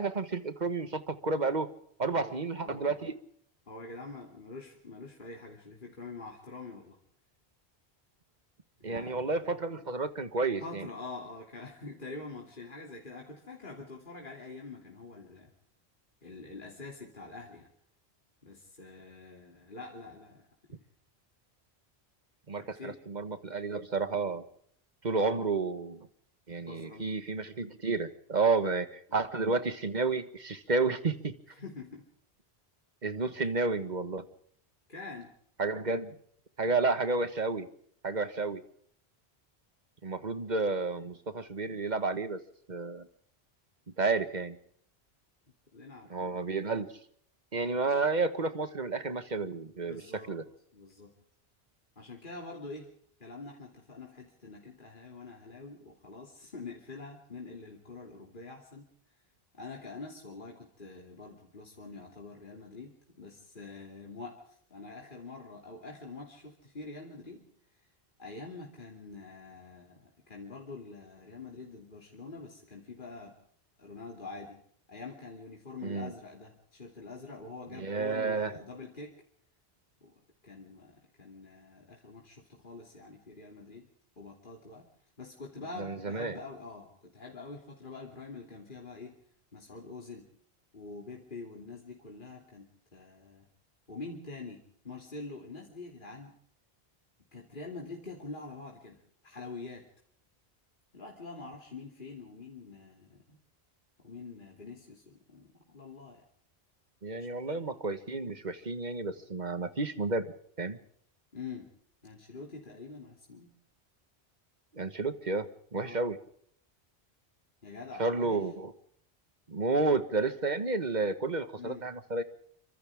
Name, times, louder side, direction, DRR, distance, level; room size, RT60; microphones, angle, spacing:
voice 1, 0.0-1.7 2.0-3.2 8.8-10.9 22.5-24.4 25.0-26.1 26.5-31.3 33.0-34.3 35.6-36.1 36.6-37.7 38.0-38.6 40.0-42.4 42.7-43.0 44.0-44.6 46.1-46.9 47.5-50.0 50.3-50.4 75.8-76.1 77.7-78.5 85.8-86.4 107.0-110.3 110.6-110.8 114.7-116.2 118.0-118.7 119.5-122.2, right 3 dB, 45° right, 11 dB, 1.6 m, -31 dB
voice 2, 2.1-3.0 3.7-7.0 8.9-9.2 10.6-15.5 16.2-17.7 18.4-20.4 22.6-23.0 25.1-25.4 26.7-27.2 29.1-29.2 31.6-32.1 33.4-33.5 34.9-35.3 45.7-46.5 49.8-50.4 50.7-51.1 52.0-52.9 53.2-58.8 59.5-67.4 68.2-73.4 73.8-74.6 74.9-79.1 80.0-80.1 80.4-83.9 84.2-84.9 85.2-89.2 89.5-90.3 90.7-93.5 93.9-96.4 97.3-99.9 100.9-103.4 104.0-106.2 107.2-107.6 111.3-111.7 112.0-113.5 115.8-116.0 117.6-118.4 121.6-121.9, left 3 dB, 50° left, -1 dB, 3.2 m, -45 dB
28.5 x 25.0 x 3.7 m, 0.65 s
omnidirectional pair, 1.1 m